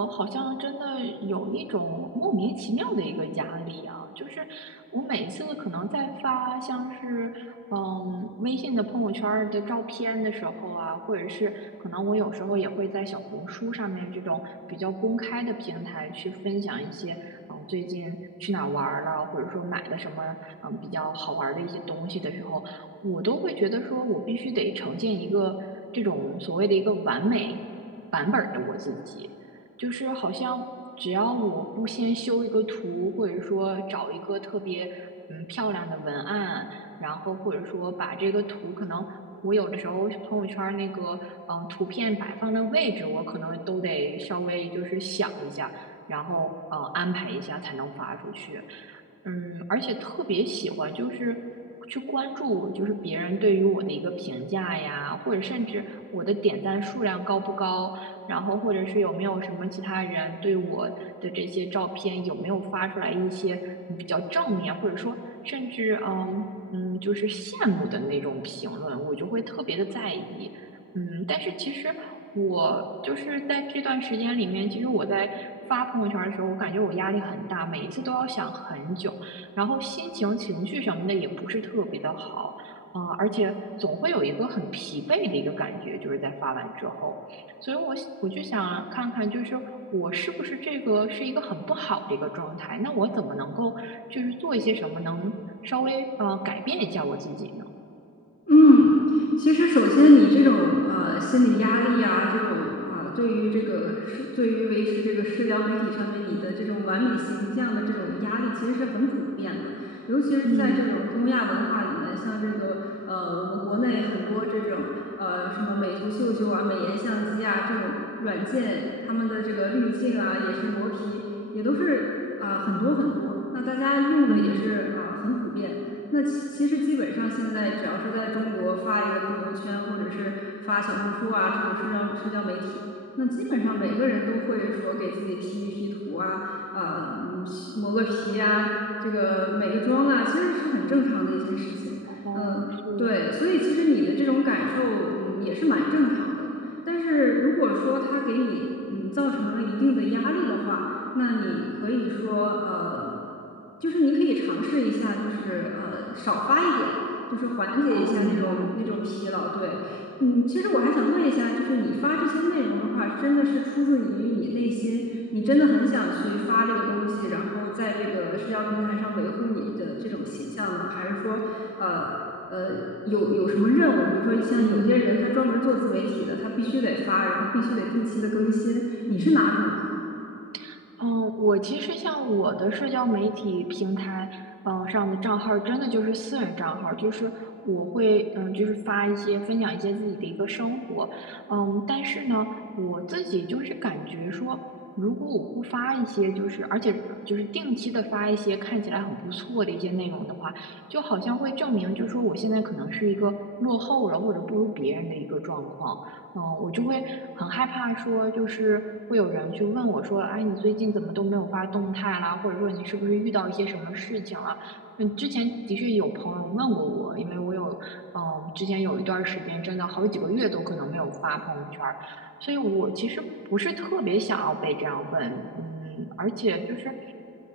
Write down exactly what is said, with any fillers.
我好像真的有一种莫名其妙的一个压力啊，就是我每次可能在发像是嗯微信的朋友圈儿的照片的时候啊，或者是可能我有时候也会在小红书上面这种比较公开的平台去分享一些嗯最近去哪儿玩儿了，或者说买的什么嗯比较好玩儿的一些东西的时候，我都会觉得说我必须得呈现一个这种所谓的一个完美版本儿的我自己。就是好像只要我不先修一个图，或者说找一个特别嗯漂亮的文案，然后或者说把这个图可能我有的时候朋友圈儿那个嗯图片摆放的位置，我可能都得稍微就是想一下，然后呃安排一下才能发出去。嗯，而且特别喜欢就是去关注，就是别人对于我的一个评价呀，或者甚至我的点赞数量高不高，然后或者是有没有什么其他人对我的这些照片有没有发出来一些嗯比较正面，或者说甚至嗯嗯就是羡慕的那种评论，我就会特别的在意。嗯，但是其实我就是在这段时间里面，其实我在发朋友圈儿的时候，我感觉我压力很大，每一次都要想很久，然后心情、情绪什么的也不是特别的好，啊、而且总会有一个很疲惫的一个感觉，就是在发完之后，所以我我就想看看，就是我是不是这个是一个很不好的一个状态，那我怎么能够就是做一些什么，能稍微呃改变一下我自己呢？嗯，其实首先你这种呃心理压力啊，这种啊、对于这个是对于维持这个社交媒体上面你的这种完美形象的这种压力，其实是很普遍的。尤其是在这种嗯东亚文化里面，像这个呃我们国内很多这种呃什么美图秀秀啊、美颜相机啊这种软件，他们的这个滤镜啊也是磨皮，也都是啊、很多很多。那大家用的也是啊、很普遍。那其其实基本上现在只要是在中国发一个朋友圈，或者是发小红书啊这种社交社交媒体，那基本上每个人都会说给自己 P 一 P 图啊，啊、嗯磨个皮啊，这个美个妆啊，其实是很正常的一件事情。哦，嗯，是，对，所以其实你的这种感受，嗯，也是蛮正常的。但是如果说它给你嗯造成了一定的压力的话，那你可以说呃，就是你可以尝试一下，就是呃少发一点，就是缓解一下哦，那种明白。那种疲劳。对，嗯，其实我还想问一下，就是你发这些内容的话，真的是出自于你内心，你真的很想去发这个东西，然后在这个社交平台上维护你的这种形象呢？还是说，呃呃，有有什么任务？比如说像有些人他专门做自媒体的，他必须得发，然后必须得定期的更新，你是哪种呢？嗯，我其实像我的社交媒体平台，嗯、上的账号真的就是私人账号，就是我会嗯，就是发一些分享一些自己的一个生活，嗯，但是呢，我自己就是感觉说，如果我不发一些，就是而且就是定期的发一些看起来很不错的一些内容的话，就好像会证明，就是说我现在可能是一个落后了或者不如别人的一个状况。嗯，我就会很害怕说，就是会有人去问我说，哎，你最近怎么都没有发动态啦？或者说你是不是遇到一些什么事情了？嗯，之前的确有朋友问过我，因为我有，嗯，之前有一段时间真的好几个月都可能没有发朋友圈儿，所以我其实不是特别想要被这样问，嗯，而且就是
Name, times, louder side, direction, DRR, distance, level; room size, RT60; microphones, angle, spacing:
voice 1, 0.0-25.6 25.9-27.6 28.1-29.3 29.8-30.7 31.0-39.0 39.3-51.4 51.9-65.2 65.4-70.7 70.9-89.6 89.9-95.4 95.6-97.6 110.4-110.9 124.3-124.7 142.1-143.1 157.9-158.7 174.6-175.1 180.5-194.6 195.0-197.0 197.3-227.1, right 3 dB, 80° right, 9 dB, 1.1 m, -28 dB
voice 2, 98.5-117.9 118.2-121.2 121.5-122.0 122.4-132.8 133.2-138.7 139.0-142.7 143.0-146.5 146.9-150.8 151.1-153.1 153.8-156.9 157.3-172.1 172.5-179.9, left 1 dB, 40° left, 0 dB, 1.9 m, -24 dB
22.5 x 13.5 x 9.7 m, 2.9 s
head